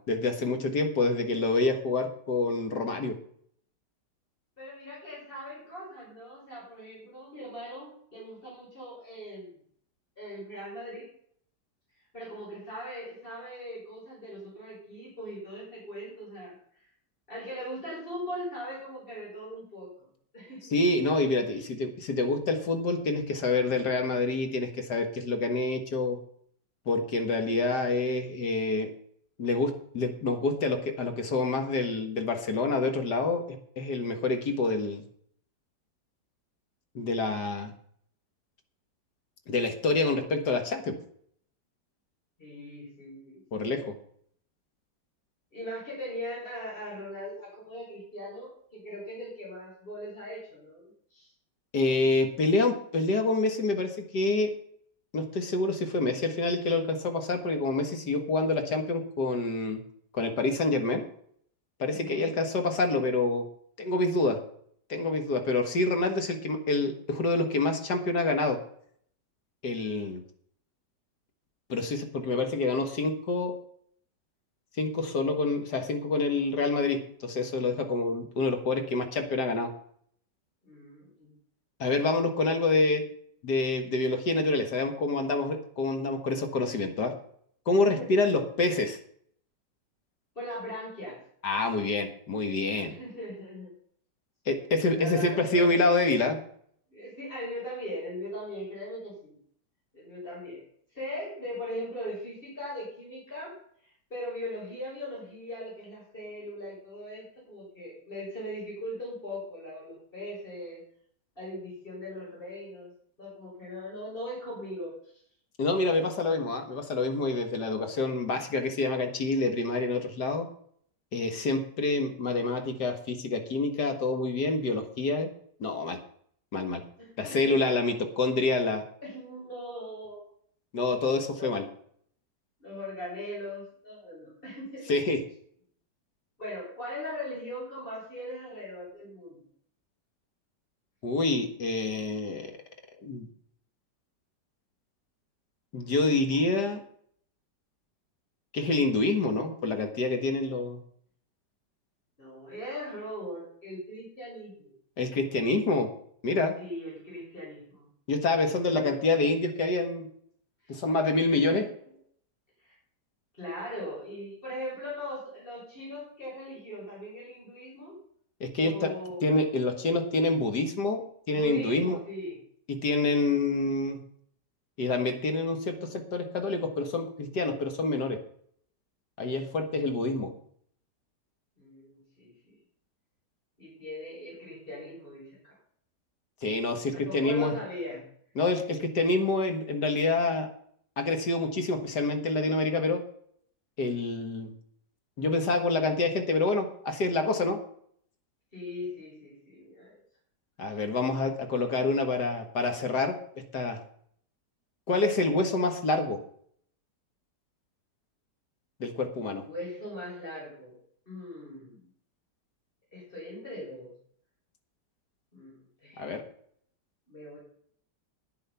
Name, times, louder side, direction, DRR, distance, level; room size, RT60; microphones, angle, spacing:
voice 1, 0.0-3.2 20.7-26.2 26.9-28.9 29.4-35.0 37.0-37.7 39.5-41.0 43.5-44.0 51.7-54.6 55.1-59.8 60.1-61.1 61.8-63.5 63.8-64.4 64.9-68.6 69.6-70.2 71.7-73.6 74.8-79.7 81.8-83.1 83.4-87.1 87.7-89.0 91.4-93.0 94.5-96.4 115.6-120.5 121.1-125.3 125.6-126.0 126.5-126.8 127.2-128.8 130.7-131.6 134.9-135.2 141.0-142.5 143.0-143.3 145.7-146.8 148.5-150.8 155.0-155.9 156.2-156.6 158.1-160.1 160.7-161.7 168.4-168.9 169.2-172.0 172.7-174.0 174.8-178.2 179.2-180.3 186.4-187.5 188.4-190.5 191.0-193.0 193.8-194.5 195.2-197.6 200.6-203.2 203.5-203.8 204.9-206.2 208.8-209.5 216.0-216.2, left 3 dB, 70° left, 6 dB, 2.2 m, -27 dB
voice 2, 4.6-9.5 10.2-11.1 12.1-16.5 17.3-19.9 20.3-20.6 42.4-43.7 45.5-51.3 61.9-62.4 80.6-81.3 87.9-88.3 90.3-91.2 92.8-93.7 95.0-95.8 96.9-99.4 99.9-100.6 100.9-103.6 103.8-110.8 111.4-112.9 113.2-114.9 127.0-127.6 129.0-130.3 131.4-131.5 132.6-134.8 136.4-139.4 152.2-154.7 156.6-157.9 158.7-158.9 160.6-160.7 161.3-161.7 162.6-162.7 163.4-168.0 168.6-169.2 171.3-172.3 181.6-182.6 183.6-185.3 186.9-188.0 198.5-199.9 209.4-210.8 211.1-211.9 212.9-213.9 215.3-215.5 215.8-216.1 217.1-217.4, left 1 dB, 30° left, -5 dB, 6.5 m, -39 dB
10.5 x 9.7 x 5.7 m, 0.62 s
omnidirectional pair, 1.9 m